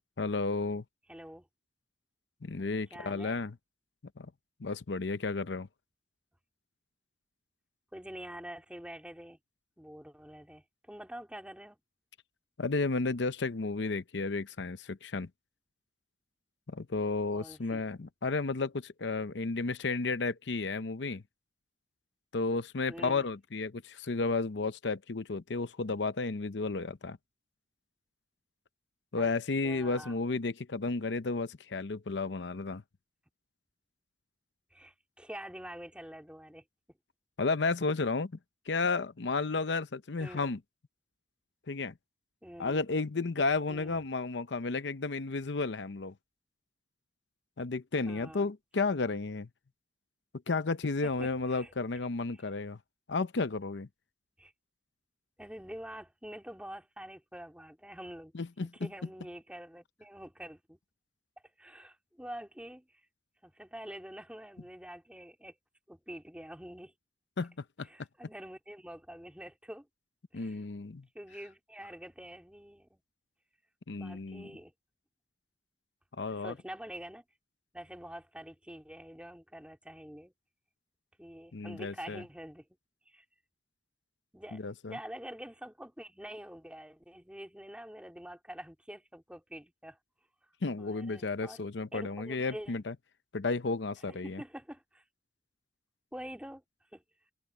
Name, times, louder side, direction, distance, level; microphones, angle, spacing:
voice 1, 0.2-0.8 2.4-3.5 4.2-4.3 4.6-5.7 12.6-15.3 16.7-21.2 22.3-27.2 29.1-32.8 37.4-38.3 38.7-40.6 41.7-41.9 42.6-46.1 47.6-49.5 50.5-52.8 53.1-53.9 58.3-58.9 67.4-67.9 70.3-71.1 73.9-74.5 76.2-76.5 81.5-82.2 84.5-85.0 90.6-92.9 93.3-94.4, left 3 dB, 90° left, 0.7 m, -32 dB
voice 2, 1.1-1.5 2.9-3.4 7.9-9.4 9.8-11.8 17.3-17.8 22.9-23.3 29.2-29.3 29.6-30.1 34.7-37.0 40.2-40.5 42.4-42.8 43.7-44.0 48.0-48.5 51.0-51.7 54.4-54.5 55.4-58.3 58.6-60.8 61.6-63.0 63.4-65.5 65.9-66.9 67.8-69.9 70.3-70.6 71.1-73.0 74.0-74.7 76.3-77.2 77.7-80.3 81.2-82.7 83.0-83.2 84.3-84.6 84.9-90.0 90.8-91.6 91.9-92.8 94.1-95.0 96.1-96.6 96.9-97.0, equal, 5° right, 3.3 m, -46 dB
head